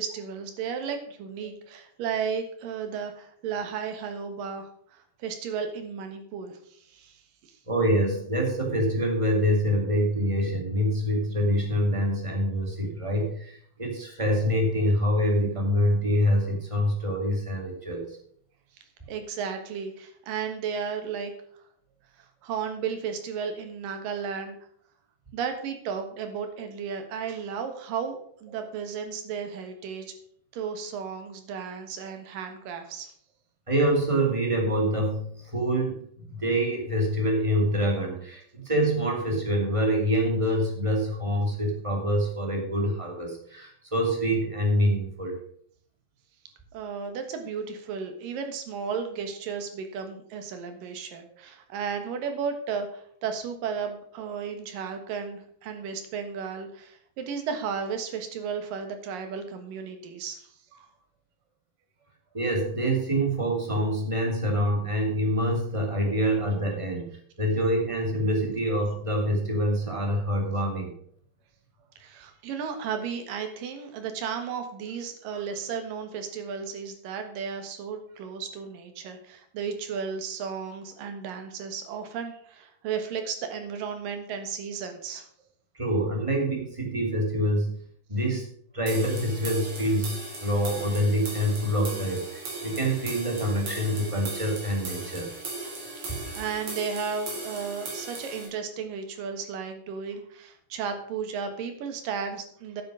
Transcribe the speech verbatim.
festivals. They are like unique, like uh, the Lahai Haloba festival in Manipur. Oh, yes, that's the festival where they celebrate creation mixed with traditional dance and music, right? It's fascinating how every community has its own stories and rituals. Exactly, and they are like Hornbill festival in Nagaland that we talked about earlier. I love how the presents their heritage through songs, dance, and handcrafts. I also read about the Fool Day festival in Uttarakhand. It's a small festival where young girls bless homes with flowers for a good harvest. So sweet and meaningful. Uh, that's a beautiful. Even small gestures become a celebration. And what about uh, Tasu Parab uh, in Jharkhand and West Bengal? It is the harvest festival for the tribal communities. Yes, they sing folk songs, dance around, and immerse the ideal at the end. The joy and simplicity of the festivals are heartwarming. You know, Abhi, I think the charm of these uh, lesser known festivals is that they are so close to nature. The rituals, songs, and dances often reflects the environment and seasons. True, unlike big city festivals, these tribal festivals feels raw, authentic, and full of life. You can feel the connection to culture and nature. And they have uh, such a interesting rituals like during Chat Puja. People stand in the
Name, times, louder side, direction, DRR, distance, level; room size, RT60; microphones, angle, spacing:
voice 1, 0.0-7.6 19.1-21.3 22.4-24.6 25.3-30.1 30.5-33.1 46.7-60.9 72.0-85.3 95.9-102.8, right 6 dB, 80° right, 6 dB, 3.1 m, -34 dB
voice 2, 7.7-18.2 33.7-45.3 62.3-70.9 85.7-87.8 88.1-88.4 88.7-95.3, equal, 10° right, 0 dB, 2.3 m, -26 dB
sound 1, 88.9-98.5, right 3 dB, 45° right, 3.6 m, -38 dB
10.0 x 8.0 x 6.3 m, 0.64 s
omnidirectional pair, 3.9 m